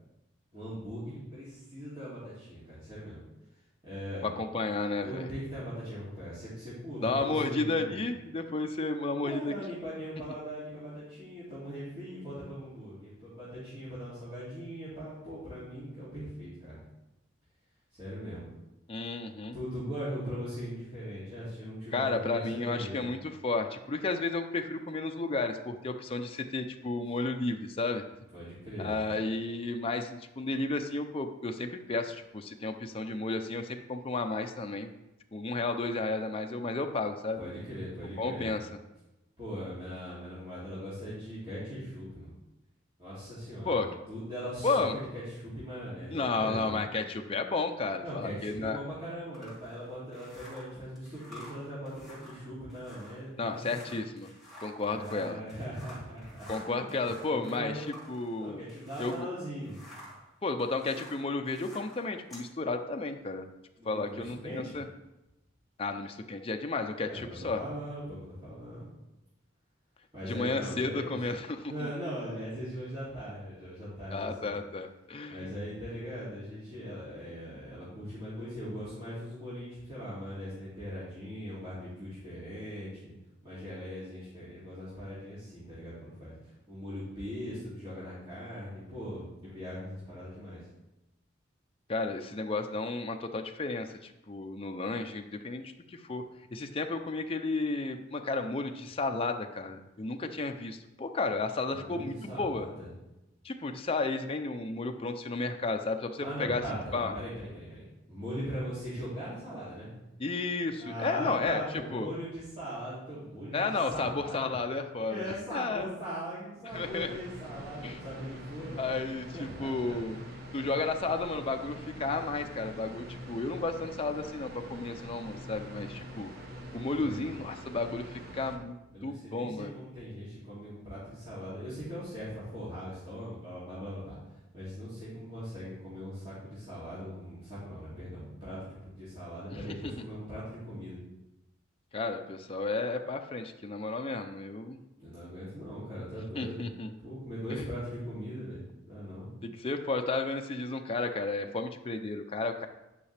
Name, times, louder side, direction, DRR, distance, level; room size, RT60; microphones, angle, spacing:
voice 1, 0.5-3.2 3.8-4.4 5.0-8.1 9.2-16.8 18.0-18.5 19.5-23.0 28.3-29.0 37.4-38.5 39.4-42.3 43.0-46.8 48.0-54.0 54.9-57.9 58.4-59.8 63.8-64.7 67.0-68.9 70.1-71.2 71.7-74.5 75.3-83.1 83.4-90.6 101.7-102.9 106.2-107.8 108.1-109.9 110.8-114.5 115.0-118.8 119.3-120.3 127.0-127.3 128.9-141.0 145.0-146.7 147.0-148.6 148.9-149.3, equal, 25° right, -12 dB, 2.7 m, -40 dB
voice 2, 4.2-5.3 7.0-9.5 18.9-19.5 21.9-28.0 28.8-34.9 35.3-37.4 38.2-38.6 43.6-43.9 44.6-45.0 46.1-48.8 53.4-54.3 54.6-55.4 56.5-58.6 59.0-59.3 60.4-63.5 63.8-64.9 65.8-67.6 70.3-71.9 74.1-75.5 91.9-95.6 95.9-96.2 96.5-102.7 103.4-106.6 106.9-107.1 110.2-111.6 111.9-112.2 113.5-115.2 115.5-115.9 116.7-117.1 117.8-118.0 118.8-120.2 120.5-126.3 126.7-128.7 129.0-129.7 139.5-139.8 141.9-144.8 146.4-146.9 147.5-147.7 149.4-152.7, left 3 dB, 30° left, 5 dB, 0.5 m, -33 dB
sound 1, 49.3-59.3 59.6-62.5, equal, ahead, 2.6 m, -51 dB
sound 2, 116.7-128.6, equal, 50° right, 1.1 m, -45 dB
9.7 x 5.7 x 3.4 m, 0.95 s
head